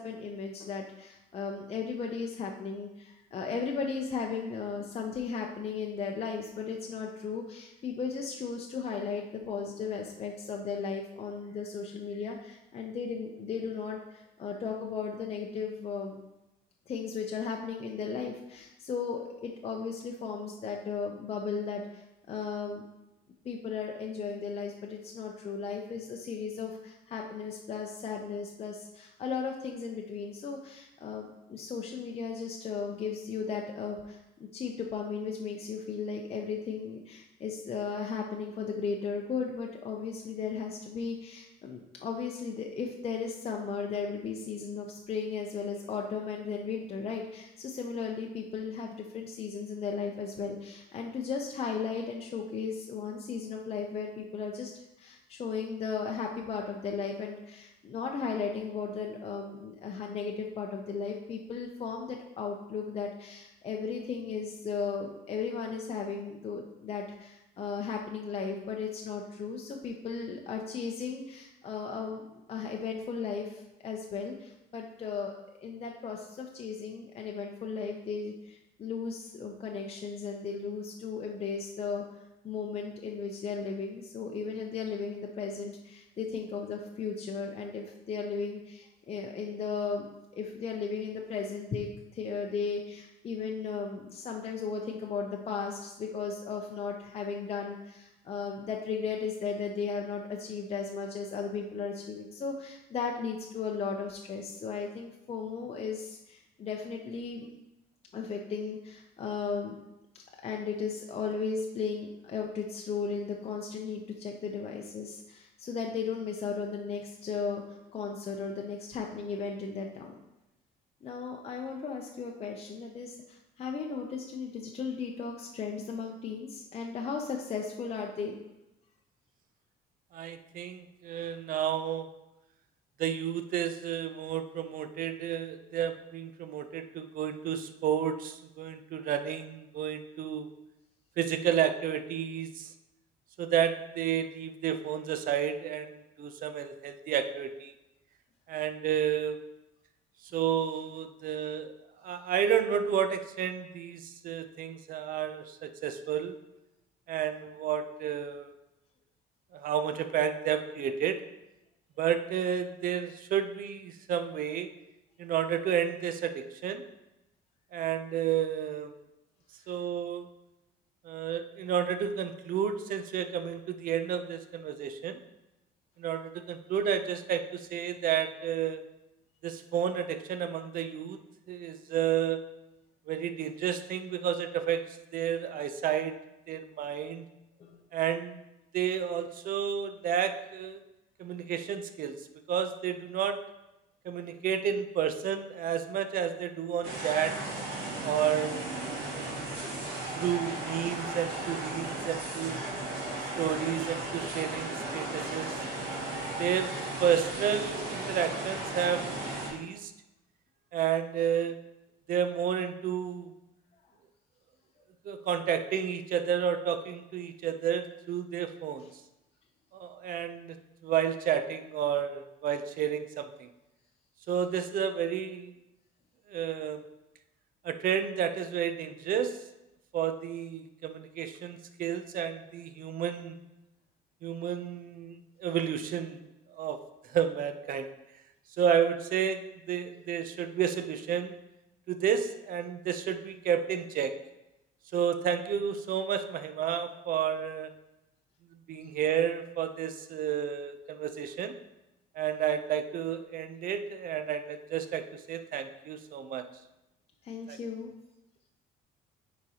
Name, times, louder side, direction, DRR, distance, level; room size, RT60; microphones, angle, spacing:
voice 1, 0.0-16.2 16.9-22.8 23.4-54.7 55.0-75.3 75.6-82.0 82.4-90.1 90.3-107.5 108.1-109.8 110.1-120.1 121.0-128.3 169.6-169.8 187.6-187.8 218.8-218.9 257.2-257.9, left 5 dB, 35° left, 1 dB, 0.6 m, -36 dB
voice 2, 130.1-132.1 133.0-140.5 141.2-142.7 143.4-147.7 148.5-149.4 150.2-151.7 152.0-156.4 157.1-158.5 159.5-161.2 162.0-164.7 165.2-166.8 167.7-168.9 169.7-170.3 171.0-175.2 176.0-178.8 179.4-181.2 181.5-182.4 183.1-186.2 186.5-187.2 187.9-188.4 188.7-190.8 191.2-193.4 194.0-197.4 198.0-198.6 199.1-199.8 200.1-202.6 203.2-205.6 206.4-206.7 207.0-209.9 210.7-211.6 212.1-213.3 215.0-218.9 219.7-223.5 224.3-225.5 226.3-226.8 227.6-229.4 229.9-233.4 234.2-236.2 236.5-236.8 237.0-237.9 238.5-241.4 241.9-244.1 244.9-247.7 248.7-251.5 252.1-256.4 257.5-257.6, right 8 dB, 55° right, 10 dB, 0.5 m, -31 dB
sound 1, 196.8-209.5, right 2 dB, 80° right, 1.9 m, -36 dB
9.5 x 4.0 x 2.9 m, 0.94 s
cardioid pair, 110°, 17 cm